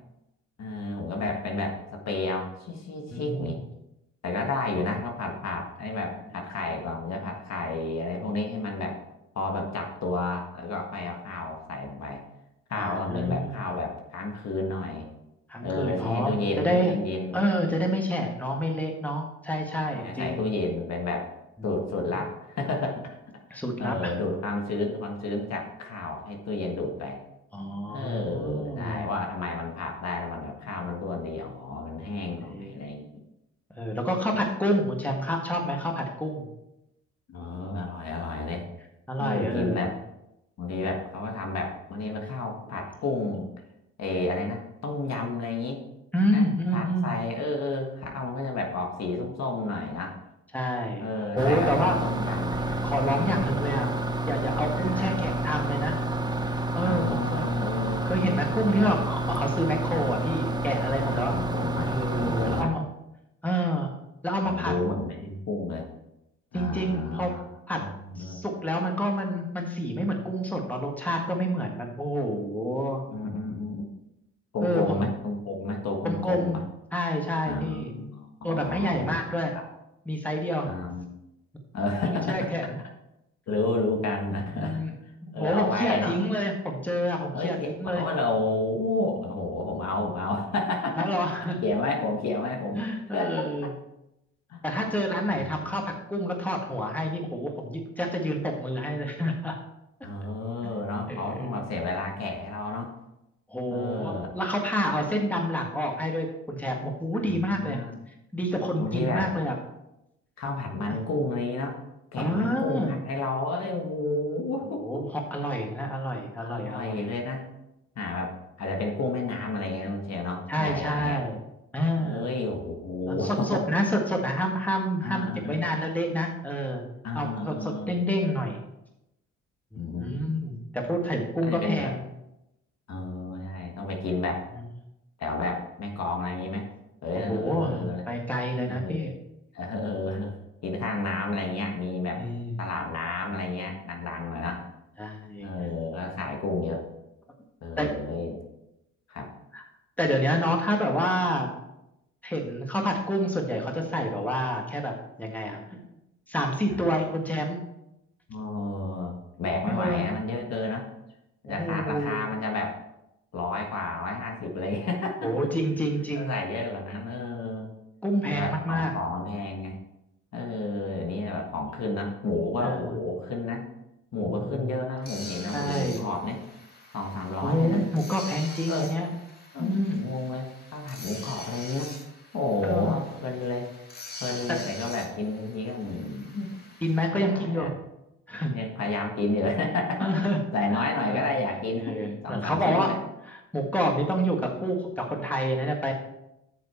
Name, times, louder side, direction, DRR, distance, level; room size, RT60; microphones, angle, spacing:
voice 1, 0.6-3.6 4.2-9.0 9.4-12.2 12.7-15.1 15.6-17.3 19.9-21.3 21.6-23.0 23.5-27.2 27.9-33.1 37.3-38.7 39.2-39.9 40.6-43.5 44.0-45.8 46.3-50.2 51.0-52.8 53.1-53.6 54.8-55.2 56.9-58.0 61.0-61.9 62.2-62.7 64.4-65.9 66.5-67.4 67.7-68.4 73.1-73.8 74.5-76.6 77.5-79.2 80.7-81.1 81.7-82.5 83.5-84.9 85.3-86.2 87.3-91.1 91.6-92.8 93.1-93.3 93.6-93.7 94.5-94.6 95.5-95.6 100.0-102.9 103.7-104.3 107.2-108.0 108.8-109.3 110.4-111.8 112.1-115.0 116.4-117.5 118.0-121.2 122.0-123.6 125.0-125.6 127.0-127.9 129.8-130.3 131.5-132.0 132.9-134.5 135.2-136.7 137.0-138.0 138.7-139.0 139.5-142.2 142.6-144.6 145.4-146.8 147.6-148.4 149.1-149.3 156.7-156.9 158.3-160.9 161.4-162.8 163.3-165.5 166.1-167.7 168.3-169.8 170.3-173.7 174.1-176.4 176.9-177.8 178.7-178.9 179.5-181.9 182.3-183.7 184.2-186.5 187.1-187.7 188.5-190.1 190.5-192.0 192.2-193.0, left 3 dB, 60° left, 2 dB, 1.6 m, -31 dB
voice 2, 3.1-3.6 12.8-13.6 15.5-17.0 17.3-20.5 22.1-22.2 23.5-24.2 27.5-29.1 32.5-32.8 33.8-36.5 39.1-39.9 46.1-47.2 50.5-51.1 51.3-52.0 52.8-53.9 54.2-56.0 56.7-57.5 58.0-61.4 61.9-62.9 63.4-63.9 64.2-64.7 66.5-67.3 67.7-67.8 68.2-73.0 74.6-75.1 76.0-76.6 76.9-77.9 78.4-79.5 80.1-80.7 82.0-82.8 84.5-84.9 85.2-88.1 91.0-91.6 92.7-93.7 94.6-99.6 101.1-101.7 103.5-107.8 108.3-109.6 110.9-111.0 112.2-113.0 114.7-117.1 120.5-121.4 121.7-122.2 123.1-126.8 127.1-128.6 129.7-132.0 134.6-134.7 137.2-139.1 142.2-142.6 145.0-145.5 147.7-147.9 149.5-149.6 150.0-151.5 152.2-154.9 155.2-155.8 156.3-157.6 159.7-160.0 161.5-162.4 165.2-166.3 168.0-168.9 172.6-173.0 174.2-174.7 175.5-176.1 177.4-179.1 179.6-180.0 182.6-183.0 184.5-184.6 186.8-187.7 188.3-188.5 190.0-190.4 190.7-190.8 191.1-191.3 191.8-192.9 193.3-195.9, equal, 5° left, 1 dB, 1.7 m, -28 dB
sound 1, 51.4-62.6, right 2 dB, 15° right, 0.9 m, -29 dB
sound 2, 175.0-187.1, left 3 dB, 30° left, 1.9 m, -45 dB
8.5 x 6.6 x 4.3 m, 0.87 s
cardioid pair, 90°, 30 cm